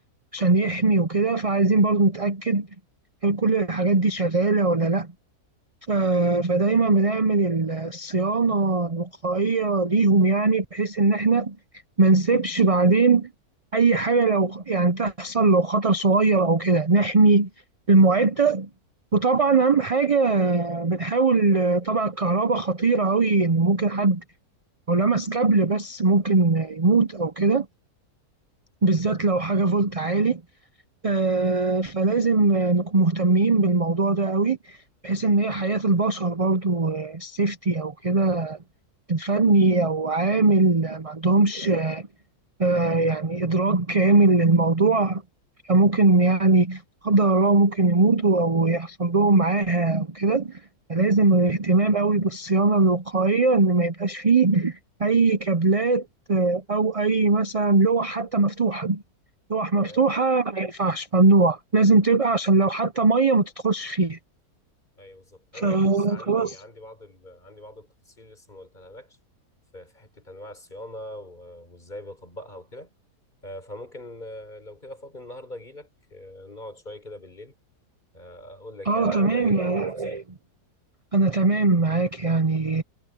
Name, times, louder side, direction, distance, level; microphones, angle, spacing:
voice 1, 0.3-2.7 3.2-5.1 5.9-11.6 12.0-13.3 13.7-17.5 17.9-18.7 19.1-24.2 24.9-27.7 28.8-30.4 31.0-34.8 35.0-38.6 39.1-42.1 42.6-45.2 45.7-50.5 50.9-59.0 59.5-64.2 65.5-66.6 78.9-80.2 81.1-82.8, right 3 dB, 35° right, 0.6 m, -21 dB
voice 2, 65.0-69.2 69.7-73.0 73.4-77.6 78.1-79.8 80.1-80.2, left 1 dB, 30° left, 4.9 m, -42 dB
omnidirectional pair, 1.7 m